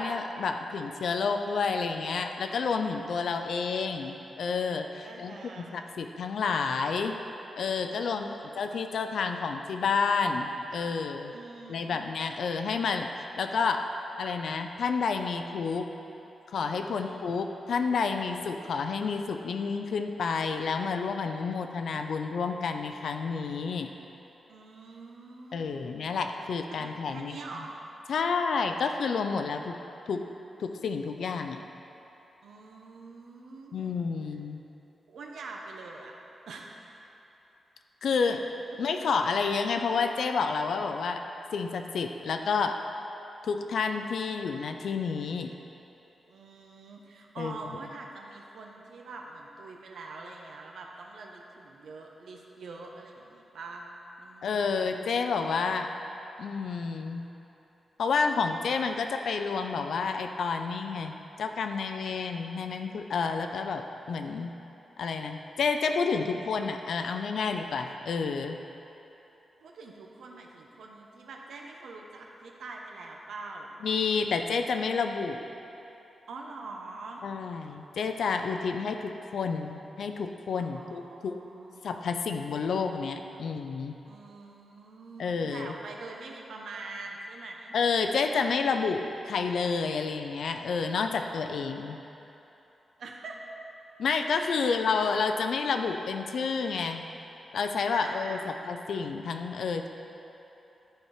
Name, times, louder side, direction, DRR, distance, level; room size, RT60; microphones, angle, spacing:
voice 1, 0.0-7.2 7.6-8.3 8.6-11.3 11.7-13.1 13.4-13.8 14.2-15.9 16.5-23.9 25.5-27.4 28.1-29.7 30.1-30.2 30.6-31.6 33.7-34.6 38.0-38.4 38.8-41.2 41.5-42.8 43.4-45.5 47.4-47.6 54.4-55.9 56.4-57.3 58.0-64.5 65.0-68.6 73.8-75.4 77.2-81.4 81.8-84.0 85.2-85.7 87.7-92.0 94.0-97.0 97.5-98.4 98.7-99.9, left 5 dB, 75° left, 5 dB, 0.4 m, -30 dB
voice 2, 5.0-5.8 7.9-8.8 11.3-12.0 16.8-17.4 24.5-25.9 26.6-27.7 32.4-34.0 34.3-34.4 35.1-36.1 36.5-37.0 38.2-38.4 38.7-39.0 46.3-53.9 54.2-54.9 69.6-73.8 76.3-77.2 80.6-82.0 84.0-87.7 93.0-93.4 94.6-94.8 97.9-98.5, right 3 dB, 80° right, 0 dB, 0.9 m, -45 dB
11.5 x 4.5 x 4.8 m, 3.0 s
wide cardioid pair, 180°, 0 cm